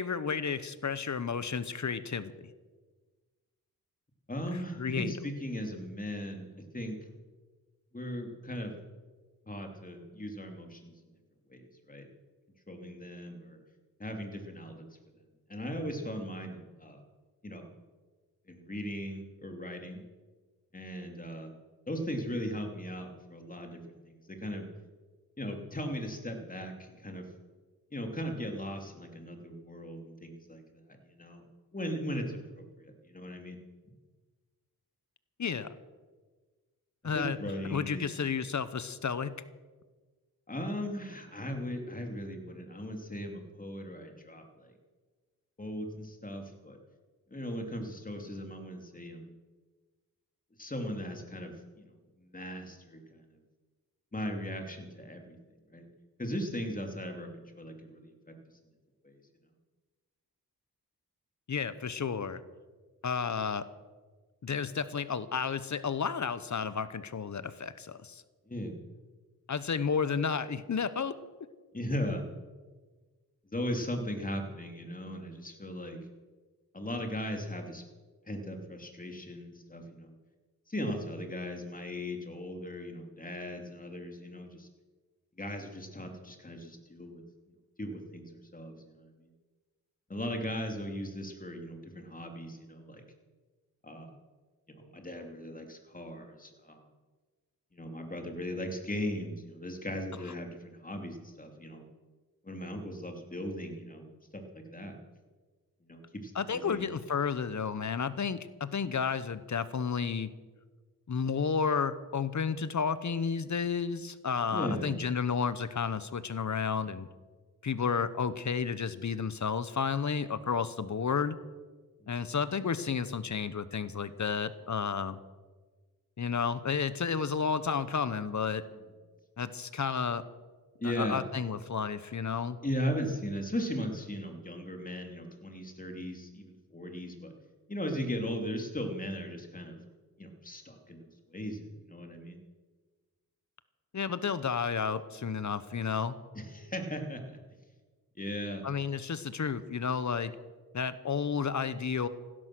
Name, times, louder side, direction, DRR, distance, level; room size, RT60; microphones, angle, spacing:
voice 1, 0.0-2.3 4.5-5.1 35.4-35.7 37.0-37.4 37.7-39.3 61.5-62.4 63.0-63.7 64.4-68.2 69.5-71.1 106.3-110.3 111.1-117.1 117.6-121.4 122.1-125.2 126.2-128.6 129.4-130.2 130.8-132.6 143.9-146.1 148.6-150.3 150.7-152.1, left 6 dB, 50° left, 15 dB, 1.1 m, -32 dB
voice 2, 4.3-7.1 7.9-8.7 9.5-10.9 11.5-12.1 12.7-13.6 14.0-14.9 15.5-17.0 17.4-17.7 18.5-20.0 20.7-21.5 21.9-24.7 25.4-27.2 27.9-31.4 31.7-33.6 37.1-38.2 40.5-44.7 45.6-46.8 47.3-49.3 50.6-53.4 54.1-55.4 55.7-55.9 56.2-58.3 59.0-59.2 68.5-68.8 71.7-72.2 73.5-76.0 76.7-77.8 78.3-80.1 80.7-84.7 85.4-87.2 87.8-89.3 90.1-93.0 93.8-94.2 94.7-96.9 97.7-101.9 102.4-104.0 104.3-104.9 105.8-106.8 114.5-115.0 122.0-122.1 130.8-131.2 132.6-137.3 137.7-139.8 140.2-142.4 146.3-147.4 148.2-148.6, equal, 20° left, 4 dB, 3.0 m, -38 dB
16.0 x 12.5 x 6.2 m, 1.3 s
cardioid pair, 60°, 37 cm